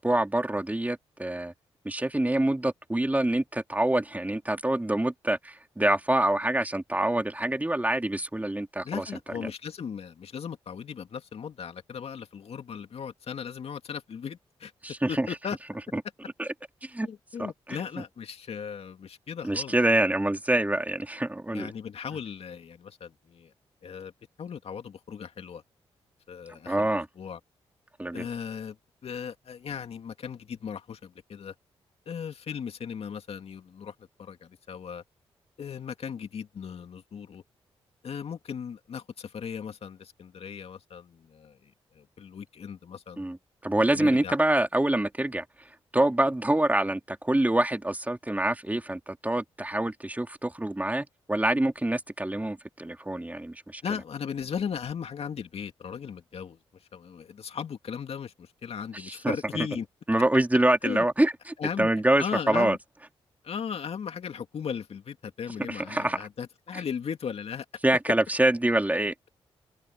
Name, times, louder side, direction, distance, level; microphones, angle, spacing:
voice 1, 0.0-1.5 1.8-9.0 9.4-9.5 14.8-15.3 15.9-16.0 16.4-16.5 16.8-17.1 17.4-17.8 19.4-21.7 26.7-27.1 28.0-28.3 43.2-43.4 43.6-45.4 45.9-53.8 58.9-59.3 60.1-62.8 65.7-66.2 67.8-69.3, right 1 dB, 15° right, 2.6 m, -26 dB
voice 2, 8.8-14.7 15.1-15.6 17.0-20.0 21.5-23.5 23.8-24.1 24.4-25.6 26.3-27.4 28.1-28.8 29.0-31.5 32.1-35.0 35.6-37.4 38.0-43.2 43.9-44.4 53.8-59.9 60.8-61.0 61.6-61.9 62.2-62.8 63.4-67.7, left 7 dB, 65° left, 2.4 m, -37 dB
supercardioid pair, 55°, 11 cm